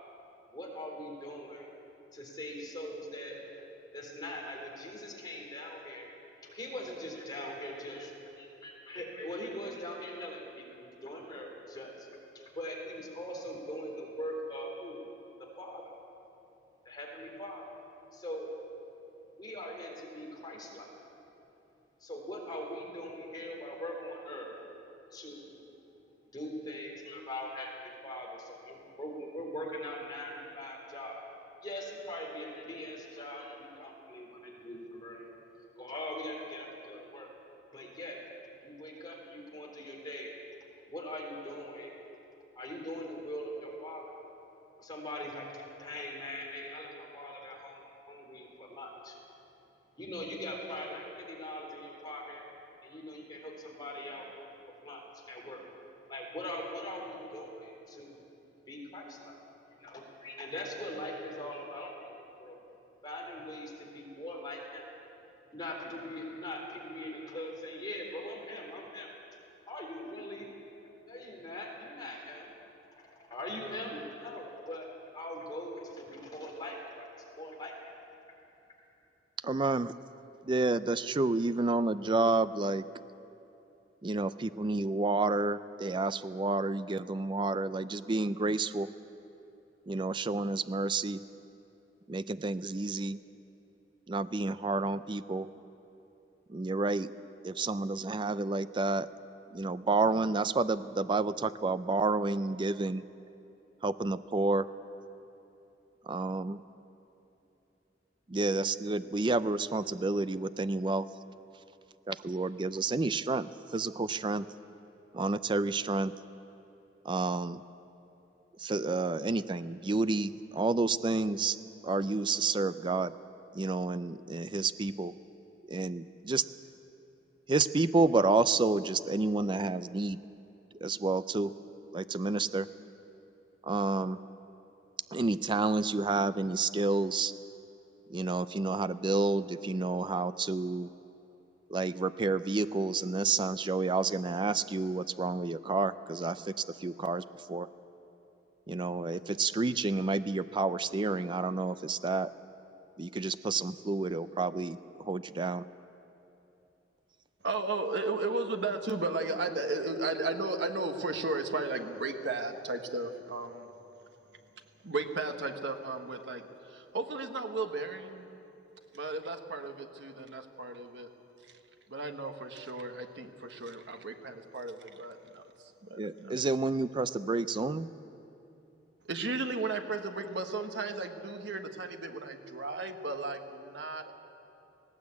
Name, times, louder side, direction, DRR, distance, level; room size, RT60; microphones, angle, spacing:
voice 1, 0.5-1.7 2.1-3.4 3.9-6.1 6.5-12.1 12.3-15.0 15.4-15.8 16.8-17.6 18.1-18.5 19.4-20.9 22.0-24.5 25.1-25.7 26.3-31.2 31.6-35.4 35.8-37.3 37.7-38.2 38.6-40.3 40.9-41.9 42.6-44.0 44.8-45.5 45.8-49.2 50.0-52.4 52.8-54.3 54.8-55.6 56.1-58.3 58.7-59.3 59.7-62.6 63.0-64.8 65.5-69.1 69.7-70.5 71.1-72.5 73.3-74.8 75.1-77.1 77.4-77.7, left 1 dB, 25° left, -1 dB, 3.7 m, -41 dB
voice 2, 79.4-79.9 80.5-82.8 84.0-88.9 89.9-91.2 92.1-93.2 94.1-95.5 96.5-97.1 97.4-99.1 99.5-103.0 103.8-104.7 106.0-106.6 108.3-111.1 112.1-114.5 115.1-116.1 117.0-117.6 118.6-121.6 121.8-123.1 123.5-125.1 125.7-126.4 127.5-130.2 130.8-131.5 131.9-132.7 133.6-134.2 135.1-137.3 138.1-140.9 141.7-147.7 148.7-152.3 153.0-155.7 176.0-177.9, right 3 dB, 30° right, 14 dB, 0.4 m, -30 dB
voice 3, 157.4-163.7 164.8-168.3 168.9-171.1 171.4-171.5 171.9-176.4 179.0-184.1, right 3 dB, 85° right, 6 dB, 1.4 m, -35 dB
18.5 x 17.5 x 8.5 m, 3.0 s
head